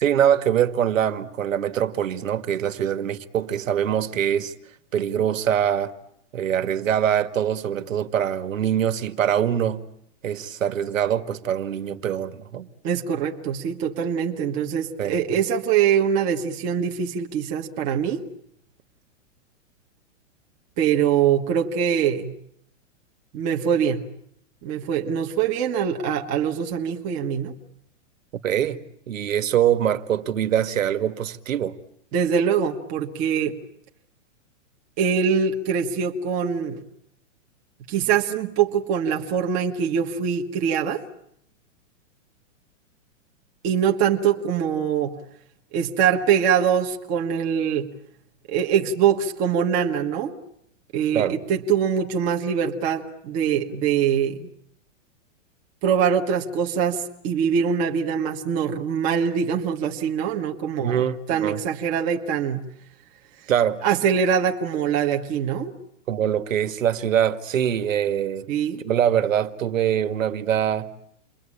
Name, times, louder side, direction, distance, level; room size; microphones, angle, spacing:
voice 1, 0.0-4.5 4.9-5.9 6.3-9.9 10.2-12.7 15.0-15.2 28.3-28.8 29.1-31.8 51.1-51.4 60.8-61.6 63.5-63.8 66.1-68.5 68.8-70.9, right 9 dB, 80° right, 2.2 m, -23 dB
voice 2, 12.8-18.2 20.8-22.4 23.3-24.0 24.6-27.6 32.1-33.6 35.0-36.8 37.9-41.0 43.6-45.2 45.7-47.9 48.5-50.3 50.9-54.5 55.8-62.7 63.8-65.7 68.5-68.8, right 7 dB, 20° right, 1.4 m, -23 dB
29.5 x 23.0 x 8.7 m
supercardioid pair, 175°, 39 cm